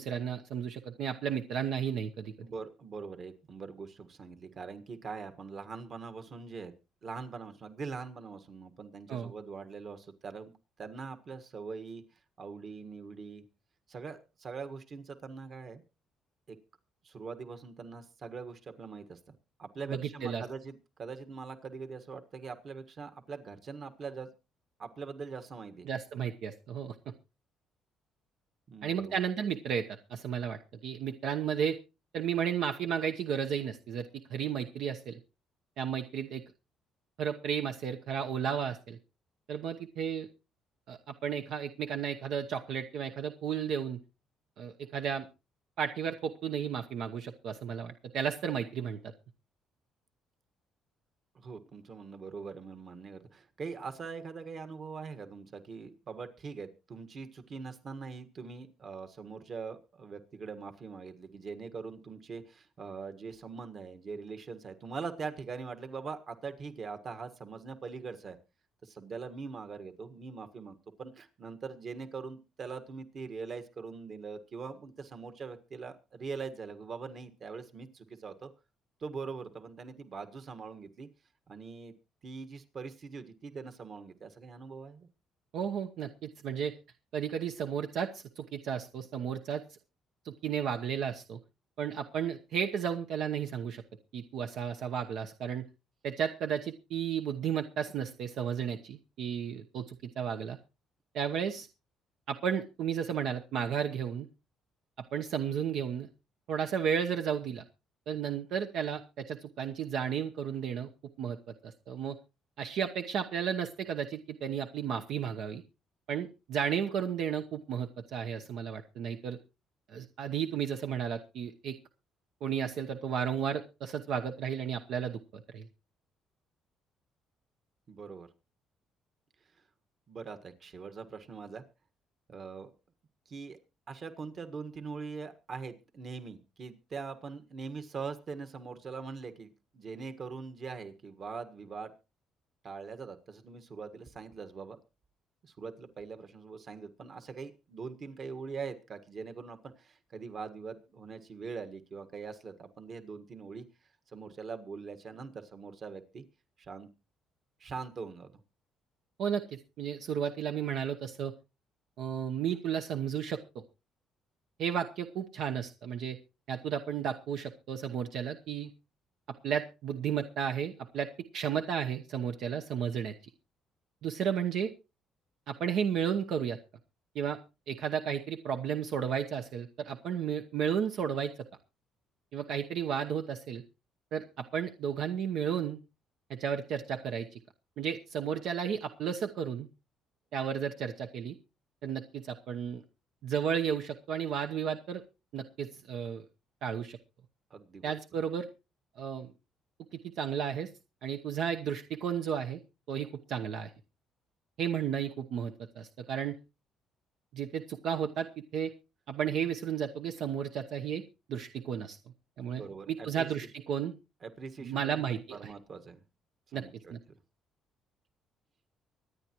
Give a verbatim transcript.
दुसऱ्यांना समजू शकत नाही, आपल्या मित्रांनाही नाही कधी-कधी. बर बरोबर आहे. एक नंबर गोष्ट सांगितली. कारण की काय आहे, आपण लहानपणापासून जे आहे, लहानपणापासून, अगदी लहानपणापासून आपण हो. त्यांच्यासोबत वाढलेलो असतो. त्याला त्यांना आपल्या सवयी, आवडी-निवडी सगळ्या सगळ्या गोष्टींचं त्यांना काय आहे, एक सुरुवातीपासून त्यांना सगळ्या गोष्टी आपल्याला माहीत असतात. आपल्यापेक्षा मग बघितलेलं असतं. कदाचित कदाचित मला कधी-कधी असं वाटतं, की आपल्यापेक्षा आपल्या घरच्यांना आपल्या जास्त आपल्याबद्दल जास्त माहिती आहे. जास्त माहिती असतं. हो. आणि मग बरोबर. त्यानंतर मित्र येतात, असं मला वाटतं, की मित्रांमध्ये तर मी म्हणेन माफी मागायची गरजही नसते. जर ती खरी मैत्री असेल, त्या मैत्रीत एक खरं प्रेम असेल, खरा ओलावा असेल, तर मग तिथे अ, आपण एखा एकमेकांना एखादं चॉकलेट किंवा एखादं फूल देऊन अ, एखाद्या पाठीवर थोपटूनही माफी मागू शकतो, असं मला वाटतं. त्यालाच तर मैत्री म्हणतात. हो, तुमचं म्हणणं बरोबर आहे. मी मान्य करतो. काही असा एखादा काही अनुभव आहे का तुमचा, की बाबा ठीक आहे, तुमची चुकी नसतानाही तुम्ही अ, समोरच्या व्यक्तीकडे माफी मागितली, की जेणेकरून तुमचे अ, जे संबंध आहे, जे रिलेशन्स आहे, तुम्हाला त्या ठिकाणी वाटलं, की बाबा आता ठीक आहे, आता हा समजण्यापलीकडचा आहे. तर सध्याला मी माघार घेतो, मी माफी मागतो. पण नंतर जेणेकरून त्याला तुम्ही ते रिअलाईज करून दिलं किंवा मग त्या समोरच्या व्यक्तीला रिअलाईज झालं, की बाबा नाही त्यावेळेस मीच चुकीचा होतो. तो बरोबर होता. पण त्याने ती बाजू सांभाळून घेतली आणि ती जी परिस्थिती होती ती त्यानं सांभाळून घेतली. असा काही अनुभव आहे का? हो, हो. नक्कीच. म्हणजे कधी-कधी समोरचाच चुकीचा असतो, समोरचाच चुकीने वागलेला असतो. पण आपण थेट जाऊन त्याला नाही सांगू शकत, की तू असा-असा वागलास. कारण त्याच्यात कदाचित ती बुद्धिमत्ताच नसते समजण्याची, की तो चुकीचा वागला. त्यावेळेस आपण तुम्ही जसं म्हणालात माघार घेऊन, आपण समजून घेऊन थोडासा वेळ जर जाऊ दिला, तर नंतर त्याला त्याच्या चुकांची जाणीव करून देणं खूप महत्त्वाचं असतं. मग अशी अपेक्षा आपल्याला नसते कदाचित, की त्यांनी आपली माफी मागावी. पण जाणीव करून देणं खूप महत्त्वाचं आहे असं मला वाटतं. नाहीतर अ, आधी तुम्ही जसं म्हणालात, की एक कोणी असेल तर तो वारंवार तसंच वागत राहील आणि आपल्याला दुखवत राहील. बरोबर. बरं आता एक शेवटचा प्रश्न माझा अ, की अशा कोणत्या दोन तीन ओळी आहेत नेहमी, की त्या आपण नेहमी सहजतेने समोरच्याला म्हणले, की जेणेकरून जे आहे, की वाद-विवाद टाळल्या जातात. तसं तुम्ही सुरुवातीला सांगितलंच बाबा, सुरुवातीला पहिल्या प्रश्नासोबत सांगितलं. पण अशा काही दोन तीन काही ओळी आहेत का, की जेणेकरून आपण कधी वादविवाद होण्याची वेळ आली किंवा काही असलं, तर आपण ते दोन तीन ओळी समोरच्याला बोलल्याच्या नंतर समोरचा व्यक्ती शांत शांत होऊन जातो? हो, नक्कीच. म्हणजे सुरुवातीला मी म्हणालो तसं अ, "मी तुला समजू शकतो." हे वाक्य खूप छान असतं. म्हणजे त्यातून आपण दाखवू शकतो समोरच्याला, की आपल्यात बुद्धिमत्ता आहे, आपल्यात ती क्षमता आहे समोरच्याला समजण्याची. दुसरं म्हणजे आपण हे मिळून करूयात का? किंवा एखादा काहीतरी प्रॉब्लेम सोडवायचा असेल, तर आपण मिळ मिळून सोडवायचं का? किंवा काहीतरी वाद होत असेल, तर आपण दोघांनी मिळून ह्याच्यावर चर्चा करायची का? म्हणजे समोरच्यालाही आपलंसं करून त्यावर जर चर्चा केली, तर नक्कीच आपण जवळ येऊ शकतो आणि वादविवाद तर नक्कीच अ, टाळू शकतो. अगदी बरोबर. त्याचबरोबर अ, तू किती चांगला आहेस आणि तुझा एक दृष्टिकोन जो आहे, तोही खूप चांगला आहे. हे म्हणणंही खूप महत्त्वाचं असतं. कारण जिथे चुका होतात, तिथे आपण हे विसरून जातो, की समोरच्याचाही एक दृष्टिकोन असतो. त्यामुळे बरोबर. मी तुझा ॲप्रिसिएशन दृष्टिकोन ॲप्रिसिएशन मला करणं माहिती फार आहे. महत्त्वाचं आहे नक्कीच, समोरच्या नक्कीच. व्यक्तीला.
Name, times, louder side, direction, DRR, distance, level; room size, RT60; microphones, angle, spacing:
voice 1, 0.0-2.3 9.1-9.3 19.9-20.4 25.9-26.9 28.8-31.8 32.1-35.2 35.8-36.4 37.2-39.0 39.5-40.3 40.9-44.0 44.6-45.3 45.8-49.0 85.5-86.7 87.1-89.6 90.2-91.4 91.8-93.8 94.1-95.6 96.0-100.6 101.1-101.7 102.3-104.3 105.1-106.1 106.5-107.6 108.1-110.9 111.2-111.4 111.6-112.2 112.6-115.6 116.1-119.4 119.9-121.8 122.4-125.7 159.2-161.3 162.0-163.6 164.6-166.2 166.5-168.7 169.4-173.1 174.0-174.7 175.5-176.6 177.1-177.4 177.7-181.3 182.3-183.6 184.1-185.8 186.3-187.3 187.8-189.7 190.3-191.4 191.8-192.8 193.2-195.0 195.3-196.2 196.6-197.0 197.8-198.5 199.0-199.3 200.2-200.7 201.0-202.6 202.9-203.7 204.6-206.4 207.3-208.7 209.1-211.0 211.3-212.0 212.4-213.9 214.6-215.5 216.5-216.6 216.9-217.0, right 8 dB, 75° right, 6 dB, 0.9 m, -33 dB
voice 2, 2.4-6.7 7.0-10.5 10.8-12.0 12.4-13.4 13.9-15.8 16.5-16.6 17.0-19.3 19.6-24.3 24.8-25.9 28.7-29.2 51.3-68.4 68.8-78.5 79.0-81.1 81.5-81.9 82.2-85.1 127.9-128.3 130.1-131.6 132.3-132.7 133.2-133.6 133.9-141.9 142.6-144.8 145.4-153.6 154.1-156.2 156.6-156.9 157.6-158.4 197.5-197.9 212.4-213.3 214.2-216.0 216.5-217.2, right 5 dB, 45° right, 8 dB, 1.6 m, -42 dB
24.5 x 9.6 x 3.0 m, 0.29 s
cardioid pair, 105°, 0 cm